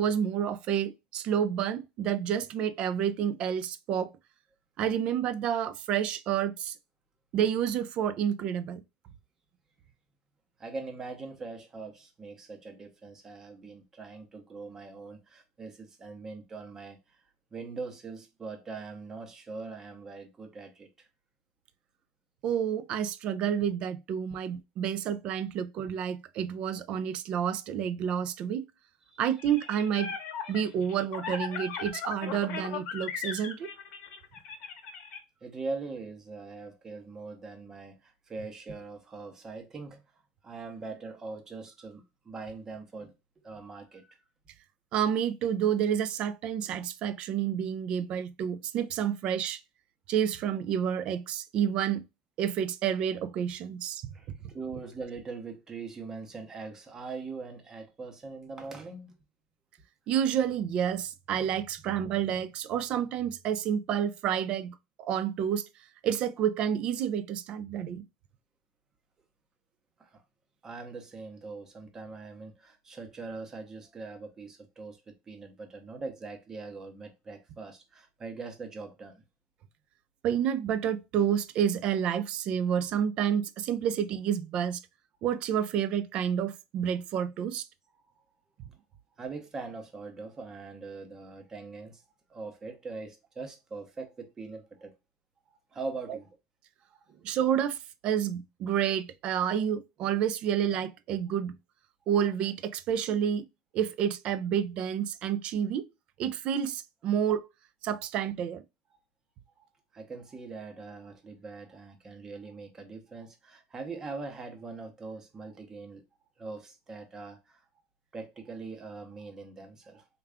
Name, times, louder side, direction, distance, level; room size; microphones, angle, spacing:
voice 1, 0.0-4.1 4.8-6.8 7.3-8.8 22.4-28.7 29.2-30.2 30.5-33.7 44.9-49.6 50.1-52.0 52.4-54.1 54.4-54.5 60.1-65.7 66.0-68.0 80.2-84.8 85.2-87.7 97.2-97.8 98.0-101.5 102.1-103.5 103.7-105.9 106.2-107.5 107.8-108.6, right 9 dB, 40° right, 0.3 m, -29 dB
voice 2, 10.6-17.2 17.5-21.1 29.1-29.2 35.4-40.0 40.4-43.1 43.4-44.2 54.1-54.3 54.5-59.2 70.0-70.2 70.6-79.2 89.2-92.0 92.3-94.9 95.5-96.4 96.9-97.0 109.6-109.7 109.9-116.0 116.4-117.6 118.1-120.1, right 4 dB, 15° right, 0.7 m, -42 dB
sound 1, 29.4-35.2, left 7 dB, 45° left, 0.8 m, -37 dB
3.5 x 2.3 x 3.4 m
cardioid pair, 160°, 3 cm